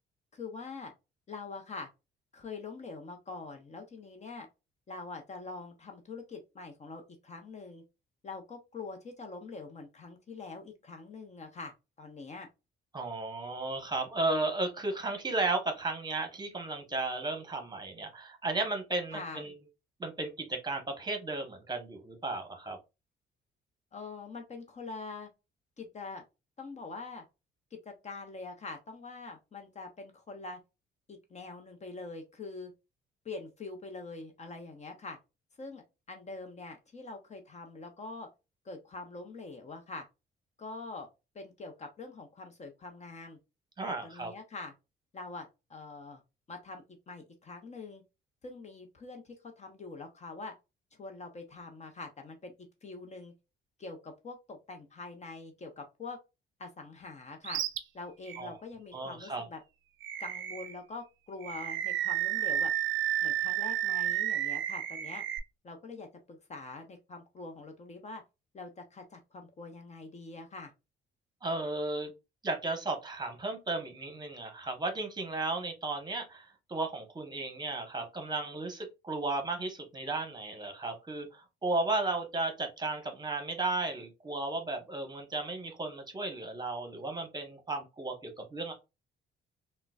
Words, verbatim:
คือว่าเราอะค่ะเคยล้มเหลวมาก่อนแล้วทีนี้เนี่ยเราอะจะลองทำธุรกิจใหม่ของเราอีกครั้งหนึ่งเราก็กลัวที่จะล้มเหลวเหมือนครั้งที่แล้วอีกครั้งหนึ่งอะค่ะตอนเนี้ยอ๋อครับเอ่อเออคือครั้งที่แล้วกับครั้งเนี้ยที่กำลังจะเริ่มทำใหม่เนี่ยอันเนี้ยมันเป็นมันค่ะเป็นมันเป็นกิจการประเภทเดิมเหมือนกันอยู่หรือเปล่าอะครับเออมันเป็นคนละกิจต้องบอกว่ากิจการเลยอะค่ะต้องว่ามันจะเป็นคนละอีกแนวหนึ่งไปเลยคือเปลี่ยนฟีลไปเลยอะไรอย่างเงี้ยค่ะซึ่งอันเดิมเนี่ยที่เราเคยทำแล้วก็เกิดความล้มเหลวอะค่ะ ก็เป็นเกี่ยวกับเรื่องของความสวยความงามอาแต่ตอนครับนี้อะค่ะเราอะเอ่อมาทำอีกใหม่อีกครั้งหนึ่งซึ่งมีเพื่อนที่เขาทำอยู่แล้วเขาอะชวนเราไปทำอะค่ะแต่มันเป็นอีกฟีลหนึ่งเกี่ยวกับพวกตกแต่งภายในเกี่ยวกับพวกอสังหาอะค่ะเราเองอ๋อเราก็ยังมีความครู้รับ สึกแบบกังวลแล้วก็กลัวในความล้มเหลวแบบเหมือนครั้งแรกไหมอย่างเงี้ยค่ะตอนเนี้ยเราก็เลยอยากจะปรึกษาในความกลัวของเราตรงนี้ว่าเราจะขจัดความกลัวยังไงดีอะค่ะ เอ่ออยากจะสอบถามเพิ่มเติมอีกนิดหนึ่งอะครับว่าจริงๆแล้วในตอนเนี้ยตัวของคุณเองเนี่ยอะครับกำลังรู้สึกกลัวมากที่สุดในด้านไหนเหรอครับคือกลัวว่าเราจะจัดการกับงานไม่ได้หรือกลัวว่าแบบเอ่อมันจะไม่มีคนมาช่วยเหลือเราหรือว่ามันเป็นความกลัวเกี่ยวกับเรื่อง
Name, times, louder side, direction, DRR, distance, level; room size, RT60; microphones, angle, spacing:
voice 1, 0.3-0.9 1.3-1.9 2.3-4.5 4.9-7.8 8.2-12.5 19.1-19.4 23.9-25.3 25.8-26.2 26.6-27.2 27.7-30.6 31.1-32.7 33.2-35.2 35.6-38.3 38.6-40.0 40.6-41.1 41.3-43.4 43.9-44.7 45.1-46.2 46.5-48.0 48.4-50.5 51.0-53.3 53.8-56.2 56.6-57.6 57.9-59.6 60.2-62.7 63.2-65.2 65.6-68.2 68.5-70.7, left 3 dB, 35° left, 5 dB, 0.7 m, -44 dB
voice 2, 12.9-19.5 20.0-22.8 43.8-44.3 58.4-58.6 58.9-59.4 71.4-72.1 72.4-88.7, right 2 dB, 20° right, 5 dB, 1.0 m, -34 dB
Animal, 57.4-57.8 58.3-58.4 60.0-60.8 61.4-65.4, right 12 dB, 75° right, 0.4 m, -31 dB
3.7 x 2.1 x 2.3 m, 0.26 s
cardioid pair, 90°, 20 cm